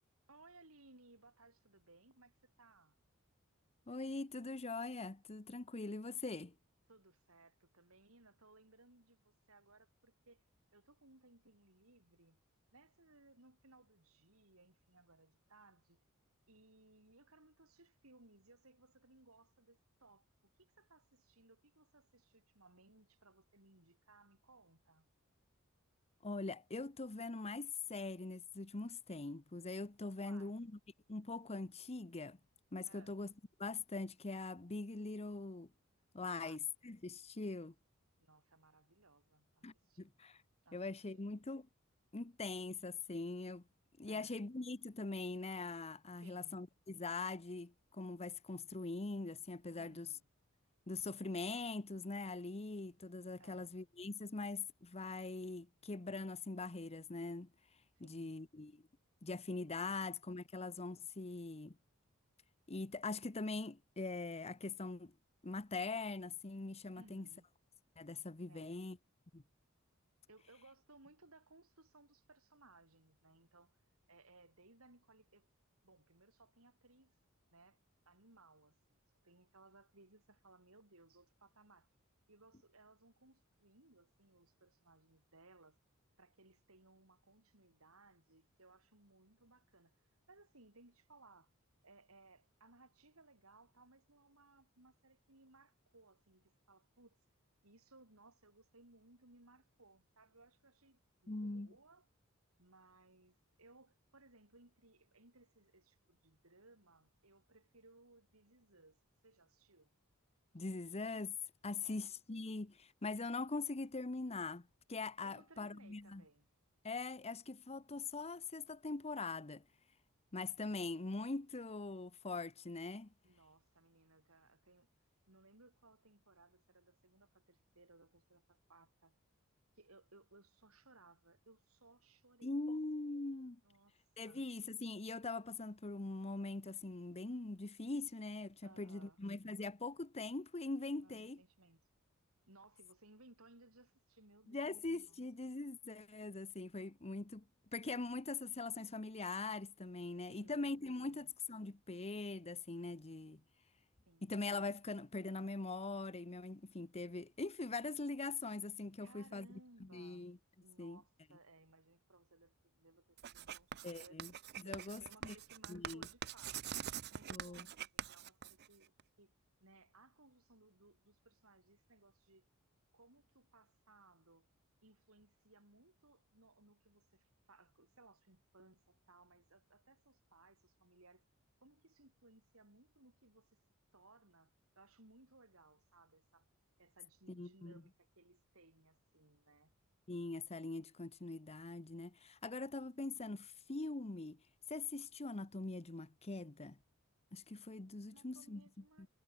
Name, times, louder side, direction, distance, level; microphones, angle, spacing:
voice 1, 0.3-3.0 6.9-10.4 10.7-12.4 12.7-16.0 16.5-25.1 30.2-30.6 32.9-33.2 36.3-36.6 38.2-40.1 40.6-40.8 44.0-44.4 46.1-46.6 49.7-50.3 53.4-53.7 57.9-58.3 66.9-67.4 68.5-68.8 70.3-73.7 74.1-75.5 75.8-77.1 77.5-77.8 78.0-79.0 79.2-81.9 82.3-85.8 86.2-89.9 90.3-91.5 91.8-97.2 97.6-102.1 102.6-109.9 111.8-112.0 115.2-116.5 123.2-124.9 125.3-129.1 129.8-132.8 133.6-133.9 134.2-134.4 138.6-139.2 141.0-141.8 142.5-144.8 145.1-145.2 150.3-150.7 151.0-151.3 154.1-154.3 159.0-160.3 160.6-164.2 164.6-166.8 167.1-169.3 169.6-172.5 172.9-174.5 174.8-181.2 181.6-183.6 183.9-186.5 186.8-189.7 198.0-199.1, right 2 dB, 85° right, 6.8 m, -64 dB
voice 2, 3.9-6.5 26.2-30.8 31.1-32.4 32.7-33.3 33.6-35.7 36.1-37.7 39.6-40.4 40.7-41.7 42.1-43.6 44.0-50.1 50.9-57.5 58.0-58.8 59.2-61.8 62.7-65.1 65.4-67.3 68.0-69.0 69.3-69.4 101.3-101.7 110.5-111.4 111.6-116.2 116.8-119.6 120.3-123.1 132.4-133.6 134.2-141.4 144.5-147.4 147.7-153.4 154.2-160.4 160.8-161.0 163.8-164.3 164.6-165.4 165.7-166.1 167.3-167.7 187.3-187.8 190.1-194.4 194.7-196.8 197.3-198.6 199.0-199.1, left 3 dB, 30° left, 0.9 m, -42 dB
Writing, 163.2-169.0, right 9 dB, 50° right, 0.6 m, -45 dB
head